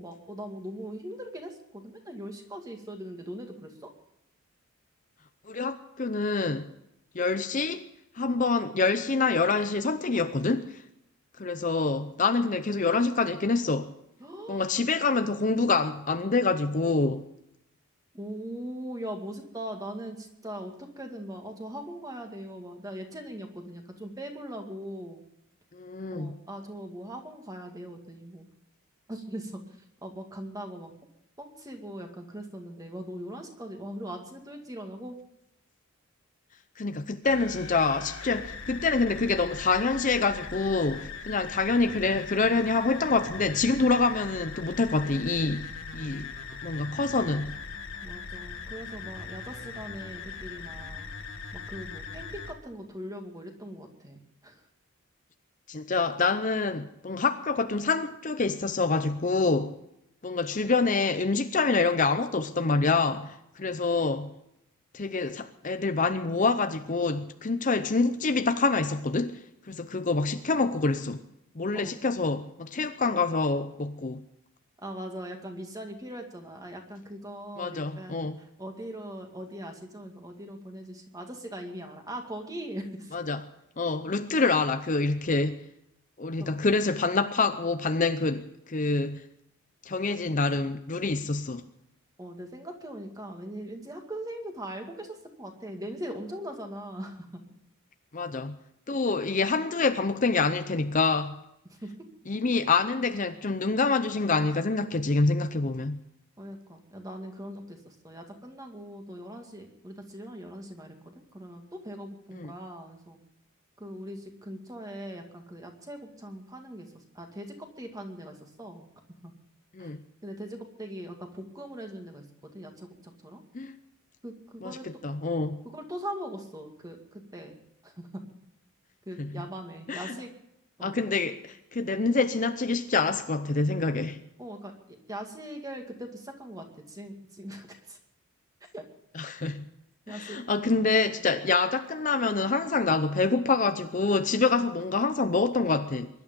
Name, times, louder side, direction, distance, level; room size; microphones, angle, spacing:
voice 1, 0.0-3.9 14.2-14.6 18.1-25.2 26.1-28.5 29.1-29.6 30.0-30.9 31.4-35.2 48.0-51.0 51.5-54.6 71.7-71.9 74.8-83.2 86.4-86.5 92.2-97.4 101.8-101.9 106.4-113.2 113.8-116.9 117.1-118.9 119.2-119.3 119.8-119.9 120.2-123.4 124.2-124.8 125.6-127.6 127.8-128.2 129.1-130.3 130.8-131.0 134.4-138.0 138.7-138.8 140.1-140.4 140.7-140.8, equal, 15° right, 2.2 m, -40 dB
voice 2, 5.5-6.7 7.1-7.8 8.1-10.8 11.4-13.9 14.5-17.2 25.7-26.4 36.8-45.7 45.9-46.3 46.6-47.6 55.7-59.7 60.2-64.3 64.9-69.4 69.7-71.2 71.6-74.2 77.6-78.4 83.1-83.4 83.8-85.6 86.2-89.2 89.9-91.6 98.1-98.6 98.9-101.4 102.3-106.0 112.3-112.5 119.8-120.0 123.5-123.8 124.6-125.6 129.2-129.3 129.9-130.1 130.8-134.2 139.1-139.7 140.1-146.1, left 3 dB, 35° left, 0.7 m, -26 dB
sound 1, 37.2-52.5, left 5 dB, 65° left, 2.0 m, -40 dB
23.0 x 11.5 x 5.3 m
head